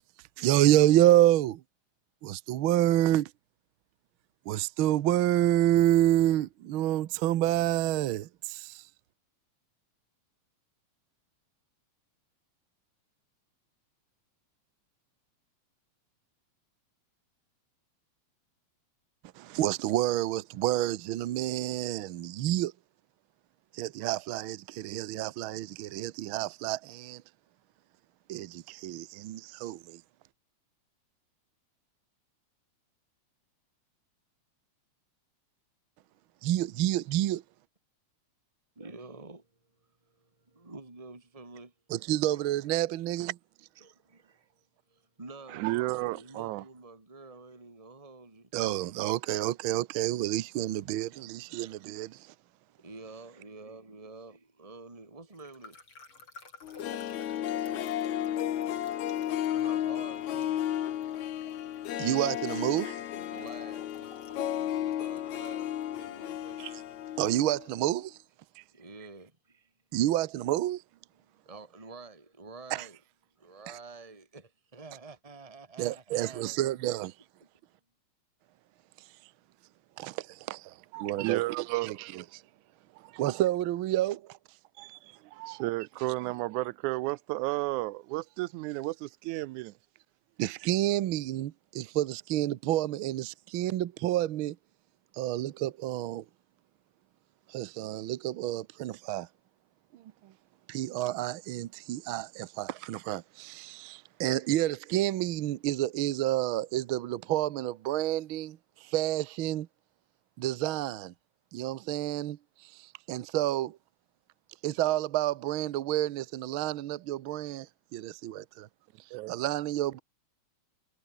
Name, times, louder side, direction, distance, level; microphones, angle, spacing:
voice 1, 0.4-1.6 2.2-3.3 4.4-8.8 19.3-22.7 23.7-27.2 28.3-30.0 36.4-37.4 41.9-43.3 48.5-52.3 62.0-63.0 66.6-66.8 67.2-68.2 68.6-68.7 69.9-70.8 72.7-72.9 75.8-77.1 80.0-82.2 83.1-84.4 90.4-94.6 95.1-96.2 97.5-99.3 99.9-100.3 100.7-109.7 110.4-111.1 111.5-113.8 114.6-118.7 119.3-120.0, right 14 dB, 70° right, 1.3 m, -29 dB
voice 2, 38.7-39.5 40.0-41.7 42.3-42.4 43.8-44.5 44.9-48.5 51.2-52.0 52.8-55.8 56.9-57.3 58.3-59.1 59.5-60.7 63.1-66.6 68.7-69.7 71.2-73.0 73.4-76.6 77.4-77.5, right 3 dB, 10° right, 3.0 m, -49 dB
voice 3, 45.5-46.6 80.9-81.9 83.0-83.1 84.8-89.7 119.1-119.4, right 20 dB, 90° right, 2.0 m, -33 dB
sound 1, 55.3-66.2, left 3 dB, 45° left, 6.1 m, -53 dB
Harp, 56.6-67.7 67.9-68.0, left 11 dB, 75° left, 2.7 m, -33 dB
omnidirectional pair, 3.3 m